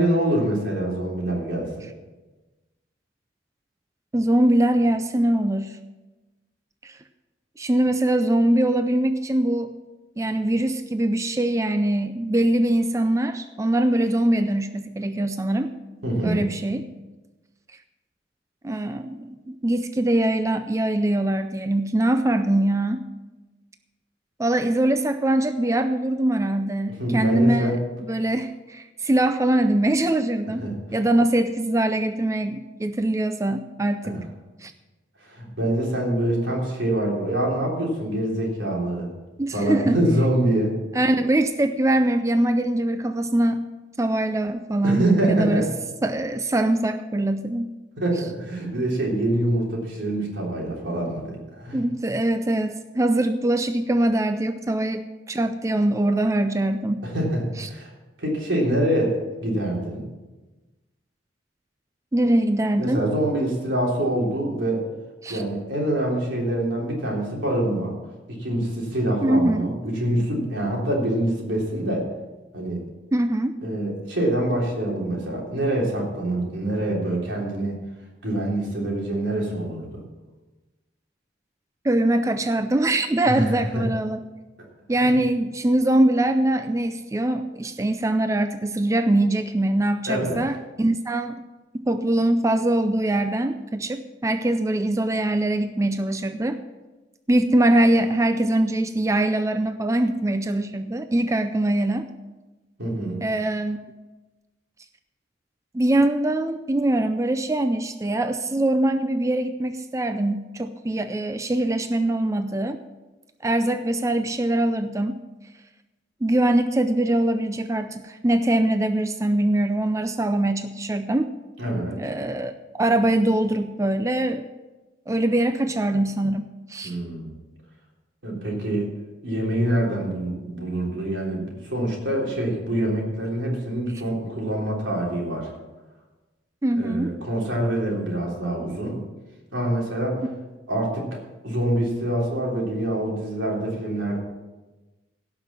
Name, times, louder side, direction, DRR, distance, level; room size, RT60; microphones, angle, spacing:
voice 1, 0.0-1.7 16.0-16.5 27.0-27.8 30.5-30.7 34.0-34.2 35.2-39.1 39.5-40.7 44.8-45.7 48.0-51.8 57.0-57.9 58.2-60.1 62.8-64.8 65.3-67.9 68.3-72.1 72.5-72.8 73.6-77.8 78.2-80.0 83.3-83.9 84.9-85.2 90.1-90.4 102.8-103.2 121.6-122.0 126.8-127.4 128.2-128.9 129.2-135.5 136.8-139.0 139.5-140.2 140.7-141.2 141.4-144.2, right 1 dB, 80° right, -2 dB, 3.5 m, -25 dB
voice 2, 4.1-5.8 6.8-7.0 7.6-9.7 10.2-15.7 16.2-16.9 18.6-23.0 24.4-27.8 28.1-30.7 30.9-34.2 34.6-34.7 39.4-40.0 40.9-43.7 44.0-45.6 46.0-47.7 51.7-57.0 57.6-57.7 62.1-63.0 65.2-65.4 69.2-69.7 73.1-73.5 81.8-84.2 84.9-91.4 91.9-96.6 97.3-102.0 103.2-103.8 105.7-112.8 113.4-115.2 116.2-121.3 122.0-124.5 125.1-127.0 136.6-137.2, right 1 dB, 15° right, 9 dB, 0.4 m, -22 dB
17.5 x 5.9 x 6.0 m, 1.2 s
head